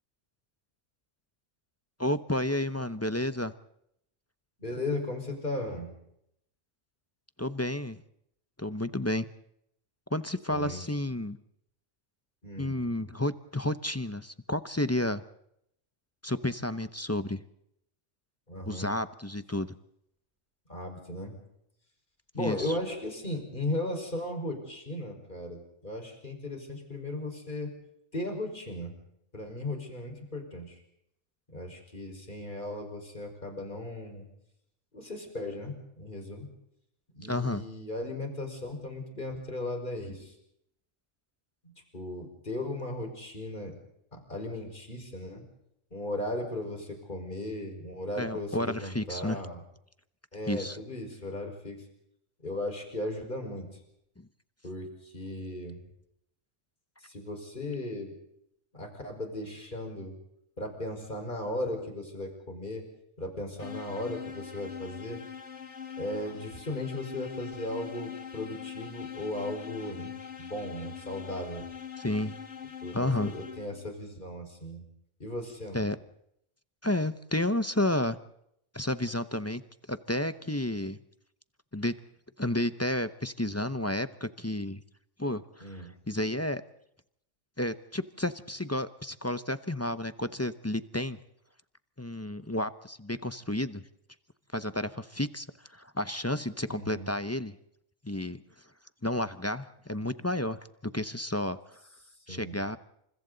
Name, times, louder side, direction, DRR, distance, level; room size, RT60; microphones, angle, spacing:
voice 1, 2.0-3.5 7.4-8.0 8.6-9.3 10.1-11.4 12.6-15.2 16.2-17.4 18.6-19.7 22.4-22.8 37.3-37.6 48.2-49.4 50.5-50.8 54.2-54.3 72.0-72.4 72.9-73.3 75.7-76.0 76.8-78.2 78.7-79.6 79.9-81.0 81.7-81.9 82.4-84.8 85.2-86.6 87.6-91.2 92.0-93.8 94.5-97.5 98.0-98.4 99.0-101.6 102.3-102.8, left 1 dB, 15° left, 12 dB, 0.7 m, -31 dB
voice 2, 4.6-5.9 10.5-10.8 12.4-12.7 18.5-18.9 20.7-21.4 22.3-27.7 28.1-28.9 29.3-30.8 31.5-34.3 34.9-36.5 37.1-40.3 41.9-43.8 44.1-45.4 45.9-49.6 50.3-51.8 52.4-53.8 54.6-55.8 57.0-58.1 58.7-60.2 60.6-62.9 63.2-65.2 66.0-70.1 70.4-71.7 72.8-74.8 75.2-75.9 85.6-85.9 96.7-97.1 102.3-102.6, left 1 dB, 40° left, 3 dB, 5.3 m, -36 dB
sound 1, 63.6-73.9, left 8 dB, 70° left, 1.9 m, -42 dB
29.5 x 27.0 x 4.0 m, 0.76 s
omnidirectional pair, 1.2 m